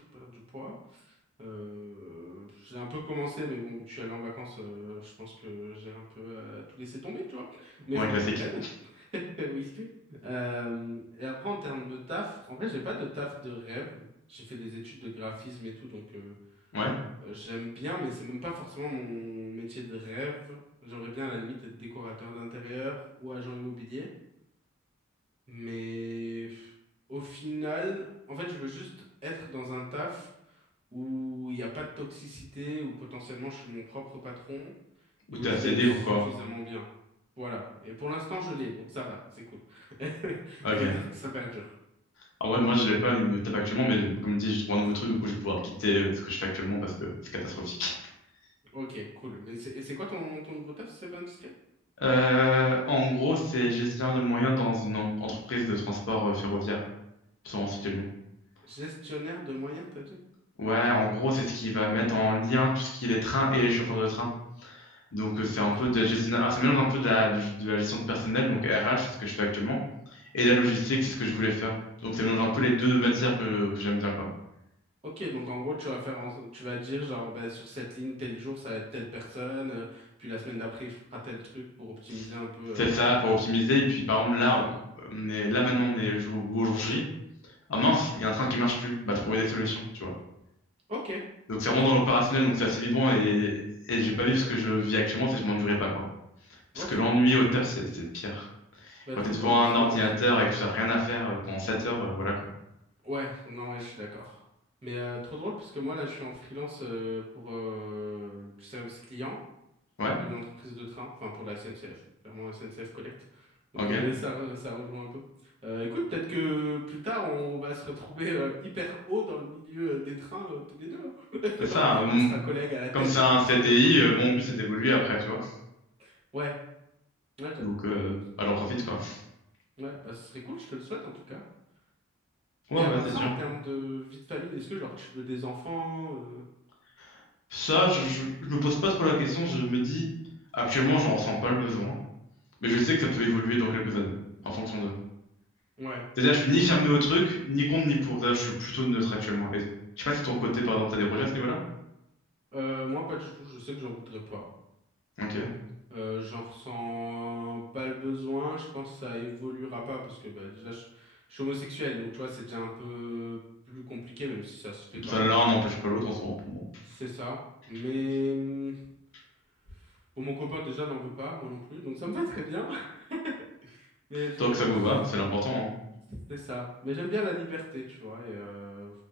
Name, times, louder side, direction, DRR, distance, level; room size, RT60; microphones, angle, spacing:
voice 1, 0.0-16.3 17.2-24.1 25.5-26.7 27.1-30.3 30.9-34.7 35.3-36.8 37.4-41.7 48.7-51.5 58.7-60.2 65.6-65.8 70.5-70.8 75.2-83.0 90.9-91.2 91.6-91.9 96.7-97.1 99.1-100.1 103.0-104.4 104.8-109.4 110.1-113.5 113.8-123.2 123.5-123.9 126.0-126.6 127.4-127.7 129.8-131.4 132.8-136.4 145.8-146.0 152.5-154.5 155.9-163.4 163.7-165.4 166.8-167.4 167.7-168.8 169.9-173.3 173.6-174.7 176.1-178.9, left 1 dB, 30° right, -3 dB, 0.5 m, -37 dB
voice 2, 35.3-36.2 40.6-40.9 42.4-47.1 47.4-47.9 52.0-56.8 57.4-58.0 60.6-64.3 64.6-69.8 70.1-71.7 72.0-74.3 82.1-82.2 82.8-87.0 87.7-90.1 91.5-96.0 96.7-98.5 98.9-99.0 99.2-102.3 110.0-110.2 113.8-114.0 121.7-122.3 122.9-125.5 127.6-129.2 132.7-133.3 137.0-137.1 137.5-140.1 140.5-142.0 142.6-144.1 144.4-144.9 146.2-149.6 150.0-151.6 155.2-155.5 165.0-166.6 174.4-175.7, left 1 dB, 75° left, -1 dB, 0.6 m, -26 dB
2.2 x 2.2 x 2.5 m, 0.81 s
head